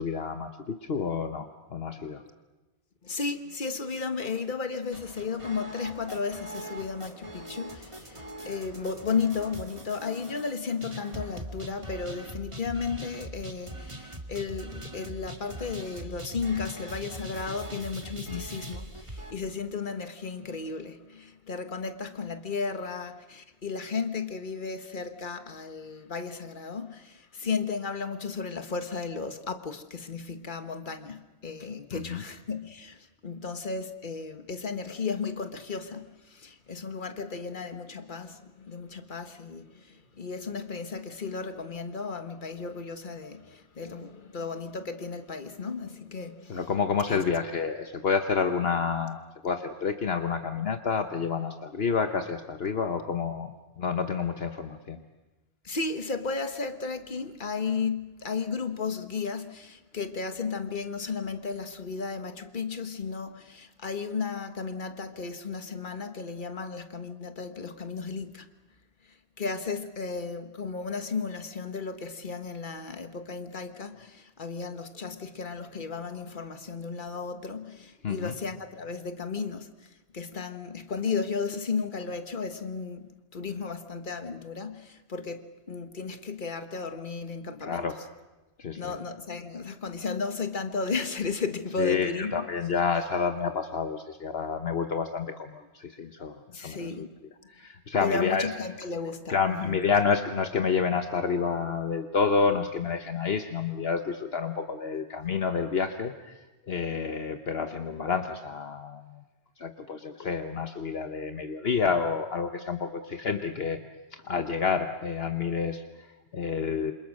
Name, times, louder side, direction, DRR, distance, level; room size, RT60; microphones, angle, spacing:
voice 1, 0.0-2.2 18.3-18.4 31.9-32.2 46.5-55.0 78.0-78.3 87.6-88.0 88.6-89.0 91.8-97.1 97.5-98.5 99.3-109.2 109.6-113.8 114.1-116.9, left 5 dB, 60° left, 7 dB, 1.3 m, -29 dB
voice 2, 3.0-46.7 47.1-47.2 55.6-68.5 69.1-87.9 88.8-92.4 96.5-97.1 98.0-99.8, left 5 dB, 45° left, 8 dB, 1.6 m, -34 dB
sound 1, 4.9-19.3, right 1 dB, 25° right, 2.0 m, -42 dB
28.0 x 27.0 x 6.5 m, 1.1 s
omnidirectional pair, 1.1 m